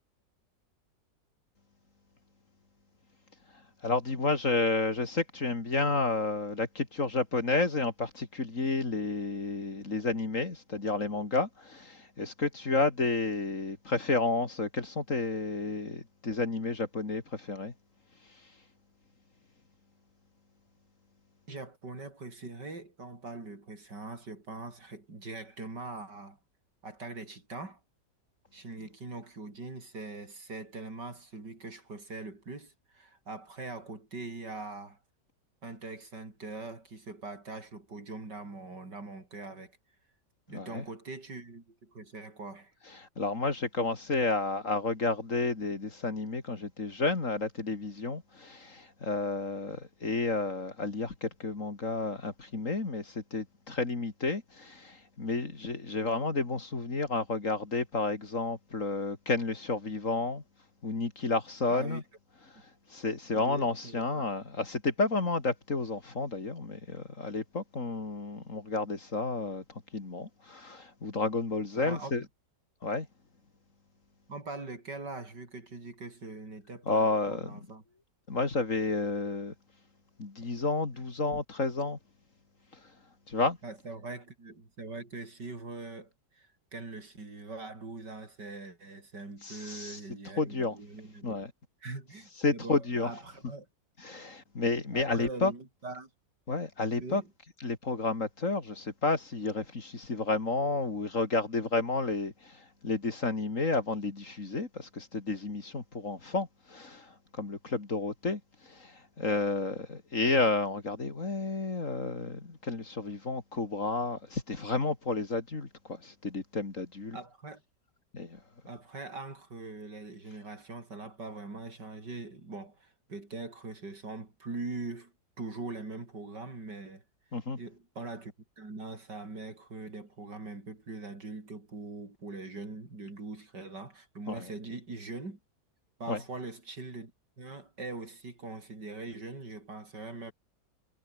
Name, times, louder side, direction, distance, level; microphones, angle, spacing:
voice 1, 3.8-17.7 40.5-40.8 43.0-60.4 60.8-62.0 62.9-69.6 69.9-72.2 72.8-73.1 76.9-77.6 78.3-79.5 80.2-82.0 83.3-83.6 89.4-90.0 90.4-90.8 91.2-91.5 92.4-93.1 94.0-95.5 96.5-97.2 97.6-117.2 118.1-118.4 127.3-127.6 134.3-134.5 136.1-136.2, left 3 dB, 45° left, 3.1 m, -31 dB
voice 2, 21.5-26.4 26.8-27.8 28.5-35.0 35.6-39.8 40.5-42.7 56.0-56.2 61.7-62.0 63.3-64.3 71.7-72.1 74.3-77.8 83.6-91.4 91.8-93.7 94.9-96.1 97.0-97.3 117.1-117.6 118.6-127.0 127.6-135.4 136.0-137.1 137.4-140.3, right 3 dB, 75° right, 5.8 m, -42 dB
omnidirectional pair, 1.9 m